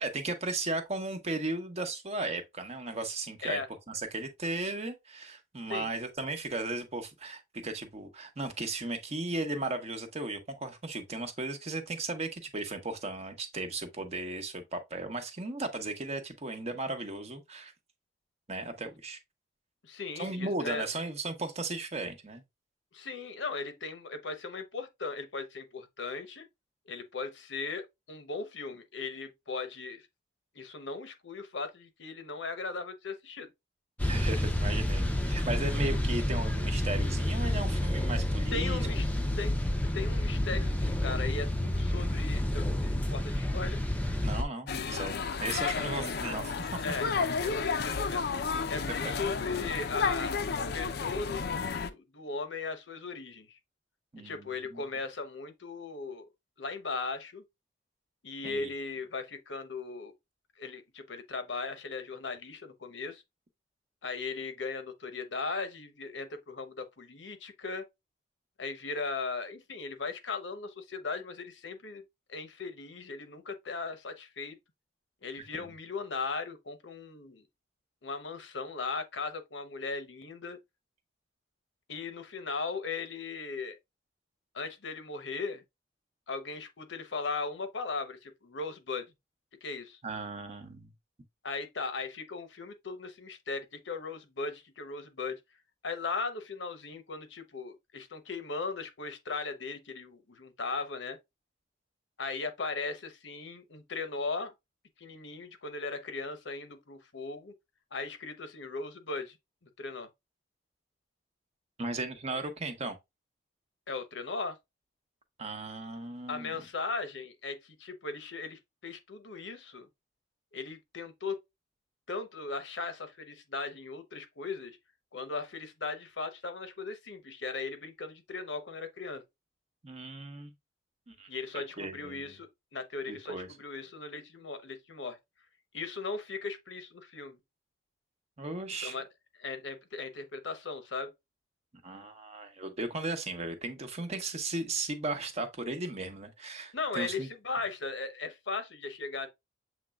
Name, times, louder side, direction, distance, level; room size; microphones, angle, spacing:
voice 1, 0.0-3.6 3.9-17.7 18.5-19.2 20.2-22.4 34.0-38.8 44.2-45.1 45.4-46.9 54.1-54.8 58.4-58.7 75.5-75.7 90.0-90.9 111.8-113.0 115.4-116.5 129.8-130.5 131.1-131.3 131.5-132.4 133.1-133.5 138.4-139.0 141.8-147.3, right 2 dB, 35° right, 0.8 m, -36 dB
voice 2, 19.8-20.9 22.9-26.4 26.9-30.0 30.5-33.5 38.5-39.1 39.4-39.5 39.9-43.8 46.8-47.1 47.4-48.2 48.7-53.5 54.2-56.3 56.6-57.4 58.2-60.1 60.6-63.2 64.0-67.8 68.6-72.0 72.3-74.6 75.2-77.4 78.0-80.6 81.9-83.8 84.5-85.6 86.3-89.1 89.6-90.0 91.4-95.4 95.8-101.2 102.2-104.5 105.0-107.5 107.9-109.4 109.8-110.1 113.9-114.6 116.3-119.9 120.5-121.4 122.1-124.8 125.1-129.2 131.3-135.2 135.7-137.4 138.7-139.1 139.4-141.1 146.7-149.3, left 4 dB, 80° left, 0.9 m, -38 dB
sound 1, 34.0-44.4, left 1 dB, 10° left, 0.5 m, -29 dB
sound 2, 44.7-51.9, left 5 dB, 60° left, 0.5 m, -32 dB
7.2 x 3.1 x 2.3 m
head